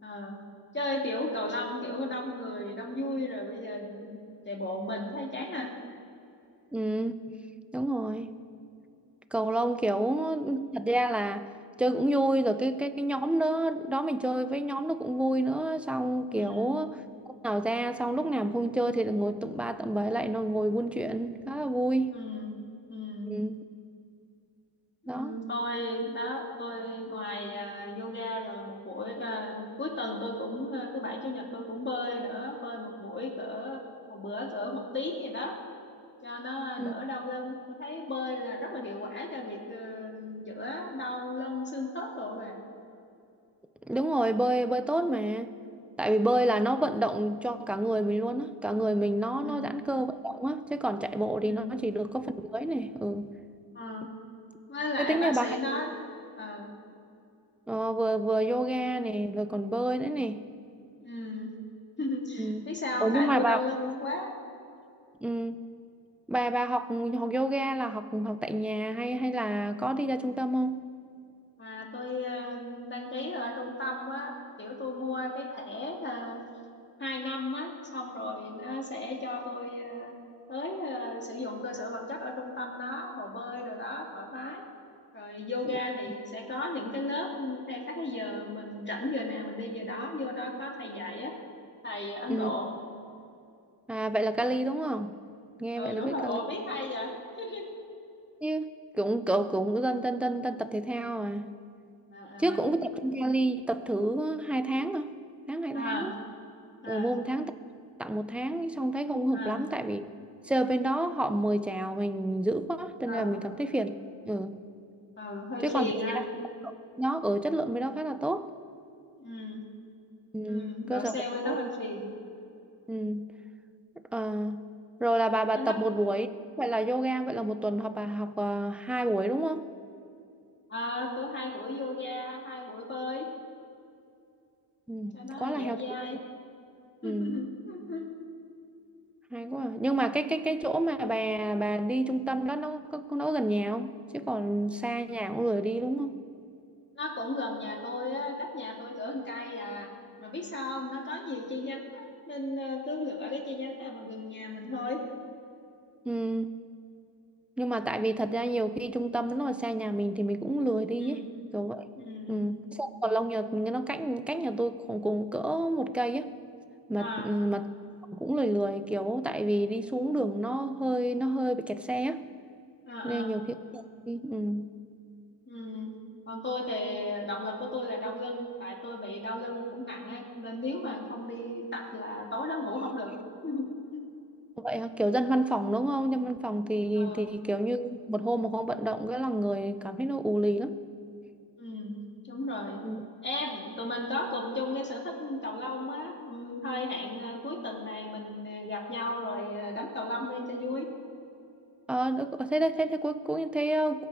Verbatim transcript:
Ờ, chơi kiểu cầu lông kiểu đông người đông vui rồi bây giờ chạy bộ mình thấy chán ha. Ừ, đúng rồi. Cầu lông kiểu thật ra là chơi cũng vui, rồi cái cái cái nhóm đó đó mình chơi với nhóm nó cũng vui nữa, xong kiểu Ừ. lúc nào ra, xong lúc nào không chơi thì là ngồi tụm ba tụm bảy lại nó ngồi buôn chuyện khá là vui. Ừ. Ừ. Ừ, Ừ, đó. tôi đó tôi ngoài à, yoga rồi một buổi à, cuối tuần tôi cũng à, thứ bảy chủ nhật tôi cũng bơi nữa, bơi một buổi cỡ một bữa cỡ một tiếng gì đó cho nó Ừ. đỡ đau lưng. Tôi thấy bơi là rất là hiệu quả cho việc ờ, chữa đau lưng xương khớp rồi mà. Đúng rồi, bơi bơi tốt mà. Tại vì bơi là nó vận động cho cả người mình luôn á, cả người mình nó nó Ừ. giãn cơ vận động á, chứ còn chạy bộ thì nó Ừ. chỉ được có phần dưới này. Ừ. Ờ. Với Thế lại tính bác như bà sĩ hay nói ờ, ờ, vừa vừa yoga này rồi còn bơi nữa này. ừ. Ừ. Biết sao Ủa không? nhưng Tại mà tôi đau bà lưng quá. ừ. bà bà học học yoga là học học tại nhà hay hay là có đi ra trung tâm không? Mà tôi ờ, đăng ký ở trung tâm á, kiểu tôi mua cái thẻ uh, hai năm á, xong rồi nó sẽ cho tôi ờ, tới ờ, sử dụng cơ sở vật chất ở trung tâm đó, hồ bơi rồi đó thoải mái. Rồi Ừ. yoga thì sẽ có những cái lớp theo các cái giờ mình rảnh giờ nào mình đi giờ đó, vô đó có thầy dạy á, thầy Ấn Ừ. Độ. À vậy là Cali đúng không? Nghe vậy Ừ là đúng biết rồi, Cali ủa biết hay vậy. chứ, cũng cũng cũng dân tân tân tân tập thể thao mà. À, Trước cũng có tập trong Cali, tập thử có hai tháng à, tháng hai tháng á. à, Ừ, mua à, một tháng, tặng tặng một tháng xong thấy không hợp à, lắm, tại vì sale bên đó họ mời chào mình dữ quá cho nên là mình à, cảm thấy phiền. Ừ. à, ừ, hơi Chứ còn thực phiền ha. ra nó ở chất lượng bên đó khá là tốt. Ừ. Ừ. Ừ. Cơ Đồ sở vật sale chất bên đó hơi tốt. phiền. Ừ. Ờ, rồi là bà bà Bên tập đó một buổi vậy là yoga, vậy là một tuần học bà học ờ, hai buổi đúng không? à, tôi hai buổi yoga hai buổi bơi Ừ. cho nó Quá là dẻo healthy. dai. Ừ. Hay quá à. Nhưng mà cái cái cái chỗ mà bà bà đi trung tâm đó nó có nó có gần nhà không, chứ còn xa nhà cũng lười đi đúng không? Nó cũng gần nhà tôi á, cách nhà tôi cỡ một cây à, mà biết sao không, nó có nhiều chi nhánh á, nên ờ, cứ lựa cái chi nhánh nào mà gần nhà mình thôi. Ừ. Nhưng mà tại vì thật ra nhiều khi trung tâm nó ở xa nhà mình thì mình cũng lười đi Ừ. ấy, kiểu vậy. Ừ. Ừ. Xong còn Long Nhật nó cách cách nhà tôi khoảng cùng cỡ một cây á, mà À. mà cũng lười lười kiểu tại vì đi xuống đường nó hơi nó hơi bị kẹt xe á, À. nên À. nhiều khi cũng đi. Ừ. Ừ. Còn tôi thì động lực của tôi là đau lưng, tại tôi bị đau lưng cũng nặng á, nên nếu mà không đi tập là tối đó ngủ không được. Vậy hả? Kiểu dân văn phòng đúng không? Dân văn phòng thì Ờ. thì kiểu như một hôm mà không vận động cái là người cảm thấy nó ù lì lắm. Ừ, đúng rồi. Ừ. Em, tụi mình có cùng chung cái sở thích cầu lông á. Ừ, thôi hẹn à, cuối tuần này mình à, gặp nhau rồi à, đánh cầu lông đi cho vui. Ờ, được- thế thế thế, thế cuối cuối thế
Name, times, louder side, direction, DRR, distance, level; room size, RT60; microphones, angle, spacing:
voice 1, 0.0-0.4 0.7-4.2 4.5-5.7 9.9-10.0 16.4-16.7 22.1-22.6 22.9-23.4 25.0-33.8 34.1-35.5 36.2-42.6 49.4-49.7 51.4-51.7 53.7-54.1 54.7-55.9 56.4-56.7 61.0-61.5 62.0-64.3 71.6-76.4 77.0-80.1 80.5-84.6 85.1-91.3 91.8-92.7 95.8-97.1 97.4-97.7 102.1-102.7 105.7-106.1 106.8-107.1 109.3-109.6 113.1-113.4 115.2-116.2 119.2-119.6 120.4-122.1 125.5-125.7 130.7-133.3 135.1-136.2 137.0-138.1 147.0-149.9 150.2-155.0 161.0-161.2 162.0-162.5 167.0-167.3 172.9-173.3 175.5-175.9 176.3-183.1 183.4-184.1 187.0-187.3 191.6-192.0 192.2-192.8 193.2-200.9, left 2 dB, 25° left, 0 dB, 2.2 m, -35 dB
voice 2, 6.7-7.2 7.7-8.3 9.3-11.5 11.8-16.9 17.4-22.1 23.3-23.6 25.1-25.3 36.8-36.9 43.9-45.5 46.0-53.3 55.0-55.6 57.7-60.4 62.4-62.7 63.0-63.6 65.2-65.6 66.3-70.8 85.7-85.8 92.3-92.5 93.9-95.1 95.6-96.4 98.4-98.7 98.9-101.5 102.4-105.1 105.5-106.1 106.9-107.5 108.0-110.1 110.4-113.9 114.3-114.6 115.6-115.9 117.0-118.5 120.3-121.1 121.5-121.6 122.9-123.2 124.1-124.6 125.0-126.3 126.6-129.7 134.9-135.8 137.0-137.4 139.3-146.1 156.1-156.5 157.6-161.2 161.5-161.8 162.3-166.3 166.9-167.6 168.1-172.2 173.0-173.5 173.7-174.7 184.6-190.7 192.8-193.0 201.9-204.1, right 1 dB, 5° right, 11 dB, 0.5 m, -29 dB
22.0 x 8.8 x 4.8 m, 2.5 s
wide cardioid pair, 125°, 45 cm